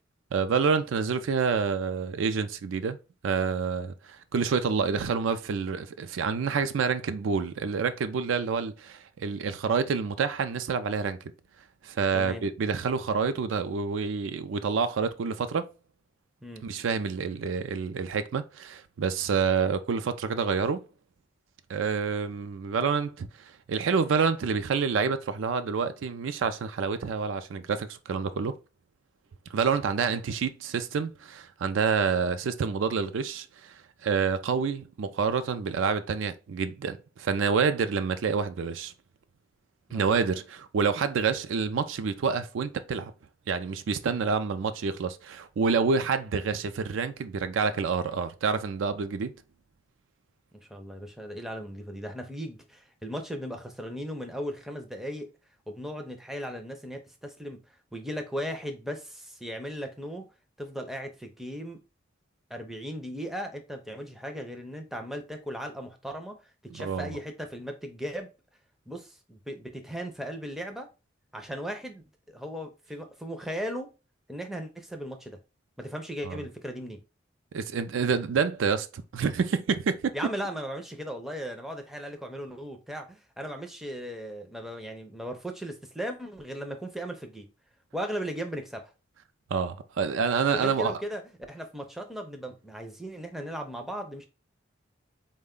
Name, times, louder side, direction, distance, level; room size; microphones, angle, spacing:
voice 1, 0.3-3.0 3.2-11.2 11.8-15.7 16.6-20.8 21.7-28.6 29.5-38.9 39.9-43.1 43.5-49.3 66.7-67.2 76.2-76.4 77.5-80.1 89.5-91.0, right 5 dB, 80° right, 0.4 m, -28 dB
voice 2, 12.1-12.4 16.4-16.6 39.9-40.3 50.7-55.3 55.7-57.6 57.9-60.3 60.6-61.8 62.5-68.3 68.9-70.9 71.3-73.9 74.3-75.4 75.8-77.0 80.1-87.5 87.9-88.9 90.5-91.2 91.5-94.3, equal, ahead, 0.4 m, -37 dB
4.0 x 2.2 x 3.6 m
head